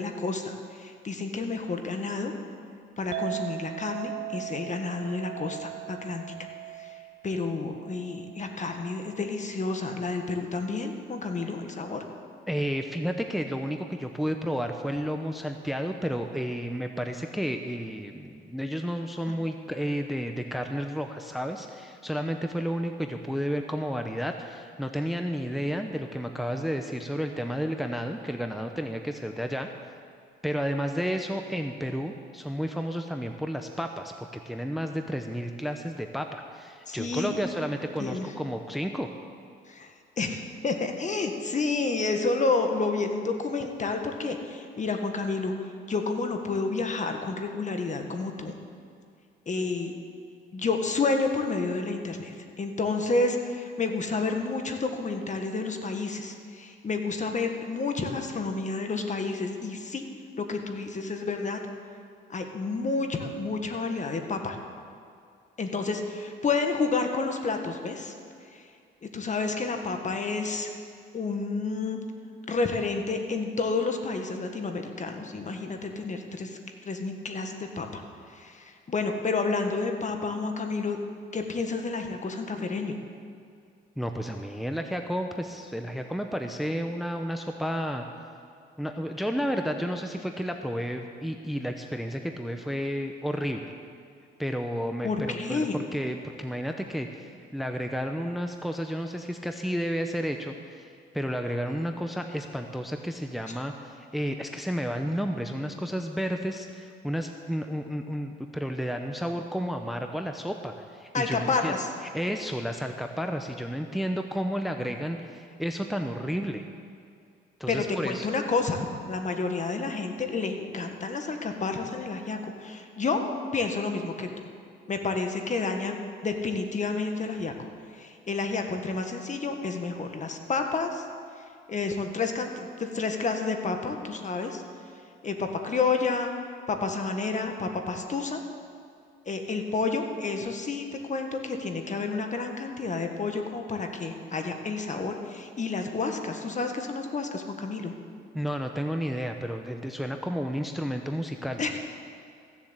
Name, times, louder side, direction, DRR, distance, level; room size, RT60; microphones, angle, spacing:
voice 1, 0.0-2.3 3.0-6.2 6.7-6.9 7.2-12.0 36.9-37.4 38.0-38.2 39.7-39.9 40.2-45.5 45.9-48.6 49.5-49.9 50.5-60.0 60.4-61.6 62.3-64.6 65.6-68.1 68.5-68.6 69.0-70.7 71.1-72.0 72.5-76.6 76.8-78.0 78.3-81.0 81.3-83.0 95.0-95.7 103.5-103.6 111.1-111.9 117.7-123.2 123.5-124.3 124.9-126.0 126.2-127.5 127.9-131.0 131.7-134.6 135.2-136.3 136.7-138.4 139.2-147.9 151.6-151.7, left 3 dB, 40° left, 5 dB, 1.6 m, -30 dB
Chink clink, 3.1-9.4, right 16 dB, 65° right, 0.7 m, -39 dB
voice 2, 12.5-29.7 30.4-39.1 84.0-88.0 88.8-93.7 94.4-111.8 112.0-116.6 117.6-118.3 148.3-151.7, equal, ahead, 5 dB, 0.8 m, -32 dB
15.0 x 7.4 x 8.1 m, 2.3 s
cardioid pair, 90°, 20 cm